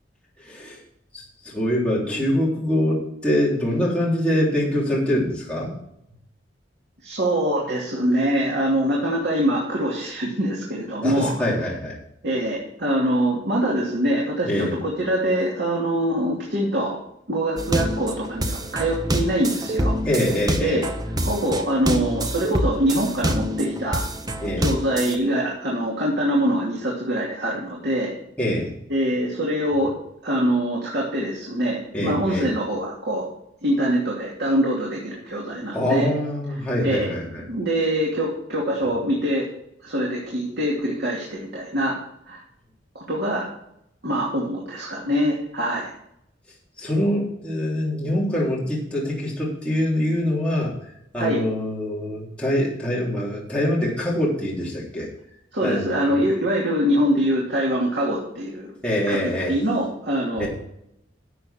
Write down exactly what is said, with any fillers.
そういえば中国語ってどんな感じで勉強されてるんですか？そうですね。あの、なかなか今苦労してるんですけれどあ、も、はいはいはい。ええ、あの、まだですね、私ちょっとこえちらで、あの、きちんと語学学校とかには通っていないんですよ。ええ、ええ、ほぼ、あの、それこそ日本から持ってきたええ、教材が、あの、簡単なものがにさつぐらいあるので、ええ、えーそれを、あの、使ってですね、えまあ、音声え、ええ。の方は、こう、インターネットでダウンロードできる教材なああ、んで、はいはいはいえはい。ーで、教、教科書を見て、それで聞いて繰り返してみたいなことが、まあ、主ですかね。はい。その、えー日本から持っていったテキストっていう、いうのは、あはい。の、台、台、まあ、台湾で過去って言うんでしたっけ？あそうです。あの、い、いの、わゆる日本でいう台湾過語っていうえカテゴリーの、あえ、ええ、の、ええ、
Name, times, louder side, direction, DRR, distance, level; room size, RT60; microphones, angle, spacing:
voice 1, 0.4-0.8 1.1-5.7 11.0-12.0 14.4-14.7 20.1-20.8 24.4-24.7 28.4-28.7 31.9-32.5 35.7-37.4 46.8-50.7 51.1-55.1 55.6-56.2 58.8-59.5 60.4-60.5, left 1 dB, 5° left, -6 dB, 3.6 m, -24 dB
voice 2, 7.0-11.5 12.2-17.0 17.3-19.9 20.6-20.9 21.2-24.0 24.6-28.1 28.9-29.9 30.2-33.3 33.6-36.1 36.8-37.1 37.5-39.5 39.8-42.0 42.3-42.4 42.9-43.5 44.0-45.9 51.2-51.4 55.5-58.7 59.1-60.5, equal, 60° right, -4 dB, 2.8 m, -24 dB
sound 1, 17.6-25.2, right 1 dB, 20° right, 1.0 m, -26 dB
12.5 x 7.8 x 4.5 m, 0.75 s
head